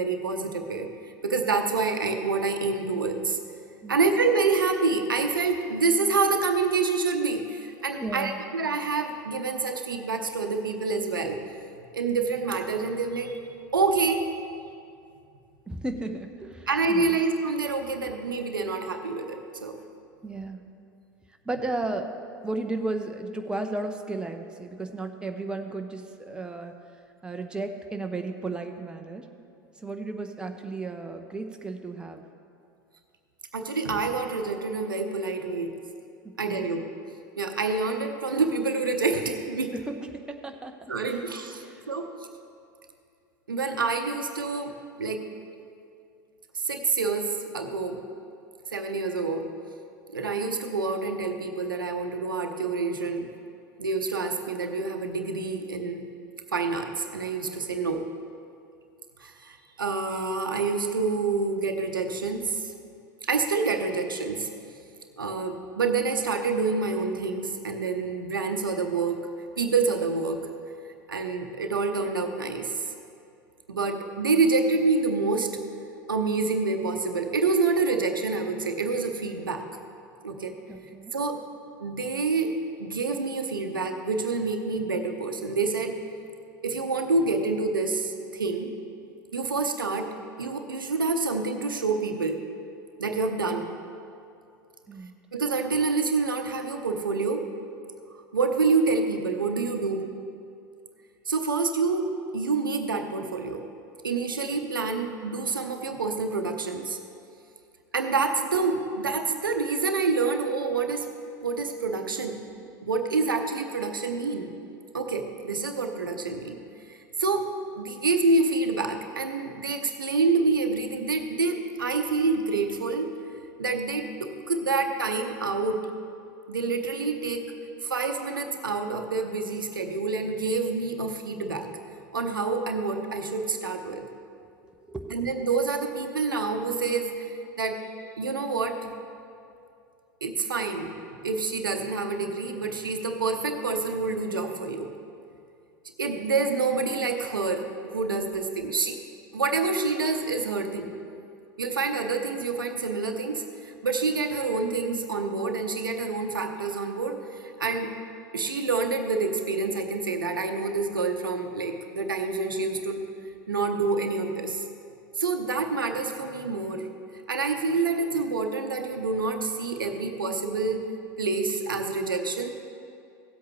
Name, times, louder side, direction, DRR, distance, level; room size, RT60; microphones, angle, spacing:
voice 1, 0.0-3.4 3.9-11.4 11.9-13.4 13.7-14.3 16.7-19.8 33.5-35.7 36.4-36.8 37.4-39.7 40.9-42.1 43.5-44.7 45.0-45.3 46.6-48.0 48.7-49.5 50.1-53.3 53.8-56.0 56.5-58.1 59.2-62.7 63.3-64.5 65.2-69.2 69.6-70.4 71.1-72.9 73.7-75.6 76.1-79.7 80.2-80.5 81.1-81.4 81.8-82.5 82.8-86.0 86.6-88.7 89.3-90.1 90.4-92.4 93.0-93.7 95.3-97.4 98.1-100.1 101.3-103.7 104.0-107.0 107.9-111.1 111.4-112.4 112.8-114.5 114.9-116.6 116.9-117.5 117.8-123.1 123.6-125.8 126.5-127.5 127.8-131.7 132.1-134.1 135.1-137.9 138.2-138.9 140.2-140.9 141.2-144.9 146.0-149.0 149.3-150.9 151.6-157.9 158.3-163.0 163.5-164.6 165.2-166.9 167.3-170.9 171.2-172.5, right 4 dB, 80° right, 6 dB, 0.7 m, -27 dB
voice 2, 8.0-8.4 15.7-17.1 18.0-18.1 20.2-20.6 21.4-22.1 22.4-26.7 27.2-29.2 29.8-32.2 36.5-36.7 39.7-41.2 41.6-41.9 80.7-81.1 94.9-95.1 134.8-135.2, right 2 dB, 10° right, 5 dB, 0.7 m, -34 dB
16.5 x 8.1 x 3.1 m, 2.5 s
figure-of-eight pair, 80°, 11 cm